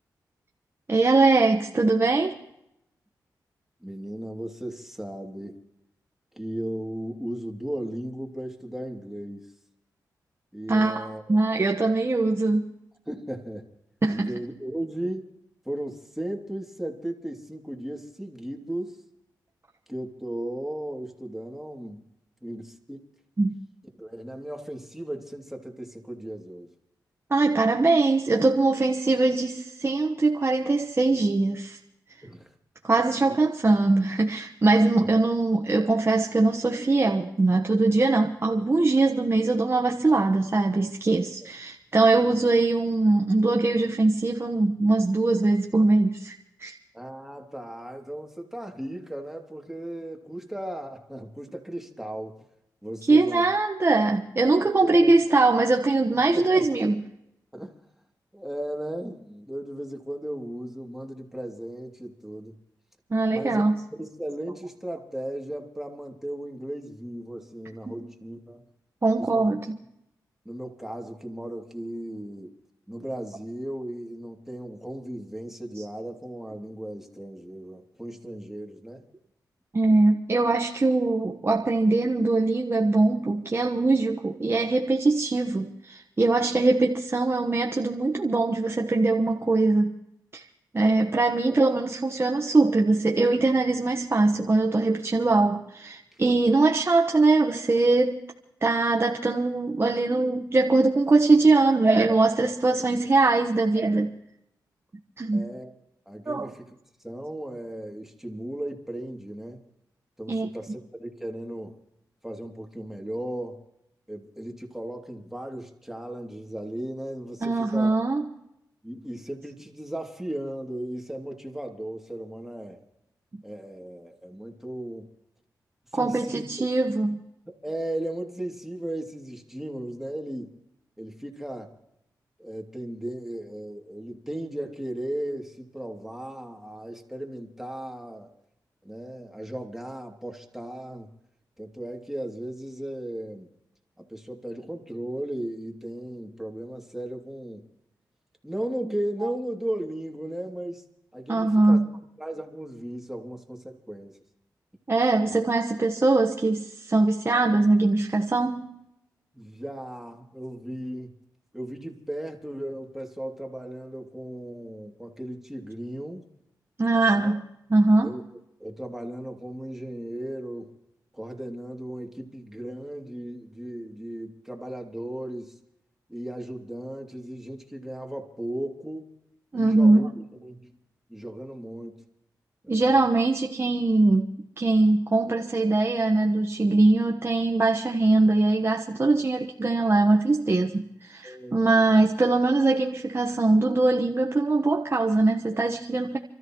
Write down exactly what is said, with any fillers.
Ei, Alex, tudo bem? Menina, você sabe que eu uso o Duolingo para estudar inglês. E Ah, é, ah, eu também uso. de- hoje foram cento e setenta e cinco dias seguidos que eu estou estudando inglês, na minha ofensiva de cento e setenta e cinco dias hoje. Ai, parabéns. Eu tô com uma ofensiva de cento e quarenta e seis dias. Quase te alcançando. Mas não- eu não, eu confesso que eu não sou fiel. Não é todo dia, não. Alguns dias do mês eu dou uma vacilada, sabe? Esqueço. Então eu uso aí um, um bloqueio de ofensiva umas duas vezes por mês. Ah, tá. Então você tá rica, né? Porque custa, custa cristal. Você Que não. nada! Eu nunca comprei cristal, mas eu tenho mais de dois mil. É, né? Eu de vez em quando eu uso, mando de presente e tudo. Ah, Mas é legal. uma excelente estratégia para manter o inglês vivo, assim, na rotina. Concordo. Principalmente no meu caso, que moro aqui no Brasil e não tenho convivência diária com a língua estrangeira, com estrangeiros, né? É, eu acho que o, o aprender no Duolingo é bom porque é lúdico e é repetitivo. E eu acho que a repetição é um método muito bom de você aprender alguma coisa. É, para mim, pelo menos, funciona super. Você, eu internalizo mais fácil quando eu tô repetindo algo. E não é chato, né? Você tá adaptando ali no, de acordo com o cotidiano. Ele mostra situações reais da vida. A gamificação é, estimula e prende, né? Então você está É, sempre ali querendo fazer um pouquinho melhor. eh, Ele te coloca em vários challenges ali, né? Você fica aham. e, e sempre te desafiando. Isso é motivador. O ser humano é, é, é muito sensível. Competitivo. É, ele é muito sensível a esses estímulos, né? Ele, ele fica é, tende, é, ele tende a querer se provar, a experimentar, né? A jogar, a apostar. Tanto é que às vezes é, a pessoa perde o controle e tem problema sério com não no que, não no Duolingo, né? Mas a gamificação Aham. traz alguns vícios, algumas consequências. É, você conhece pessoas que são viciadas na gamificação? Já eu vi, eu vi de perto o pessoal trabalhando com, com aquele tigrinho, né? Ah, aham. Eu, eu trabalhando como engenheiro, coordenando uma equipe grande de, de trabalhadores e ajudantes e gente que ganhava pouco e jogando Uhum. muito, e jogando muito. Geralmente quem, quem compra essa ideia, né, do tigrinho tem baixa renda e aí gasta todo o dinheiro que ganha lá, é uma tristeza. Mas pelo menos a gamificação do Duolingo é por uma boa causa, né? Você está adquirindo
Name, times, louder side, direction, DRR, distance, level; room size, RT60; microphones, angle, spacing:
voice 1, 0.9-2.3 10.7-12.6 14.0-14.3 23.4-23.6 27.3-31.8 32.8-46.7 53.1-57.0 63.1-63.8 67.9-68.1 69.0-69.8 79.7-89.9 90.3-90.4 90.7-98.2 98.6-104.1 105.2-105.5 106.3-106.5 110.3-110.5 117.4-118.2 125.9-127.2 151.3-151.9 154.9-158.7 166.8-167.4 167.7-168.2 179.5-180.2 182.7-196.2, right 3 dB, 35° right, 1 dB, 1.2 m, -22 dB
voice 2, 3.8-5.6 6.3-9.5 10.5-11.8 13.1-13.7 14.1-15.3 15.6-19.0 19.9-22.1 22.4-23.1 24.0-26.7 27.5-27.7 32.2-32.5 33.2-33.4 35.0-35.1 41.4-41.5 46.9-52.5 52.8-53.5 54.6-55.1 56.3-56.7 57.5-57.8 58.3-62.5 63.3-63.7 64.0-68.6 69.2-69.5 70.4-72.5 72.9-79.1 91.5-91.6 105.3-105.7 106.1-106.7 107.0-109.6 110.2-111.8 112.2-113.6 114.1-117.9 118.8-122.8 123.4-125.1 125.9-126.5 127.5-130.5 131.0-131.7 132.4-138.3 138.8-141.1 141.6-143.5 144.0-147.7 148.4-150.9 151.1-151.8 152.2-154.2 155.2-155.4 159.3-161.2 161.5-166.3 167.0-167.4 168.0-168.2 168.6-170.7 171.1-175.5 176.1-179.1 179.5-180.1 180.4-180.7 181.1-182.0 182.6-183.1 191.2-192.0, right 1 dB, 5° right, 2 dB, 2.7 m, -36 dB
29.0 x 13.5 x 3.1 m, 0.84 s
cardioid pair, 55°, 8 cm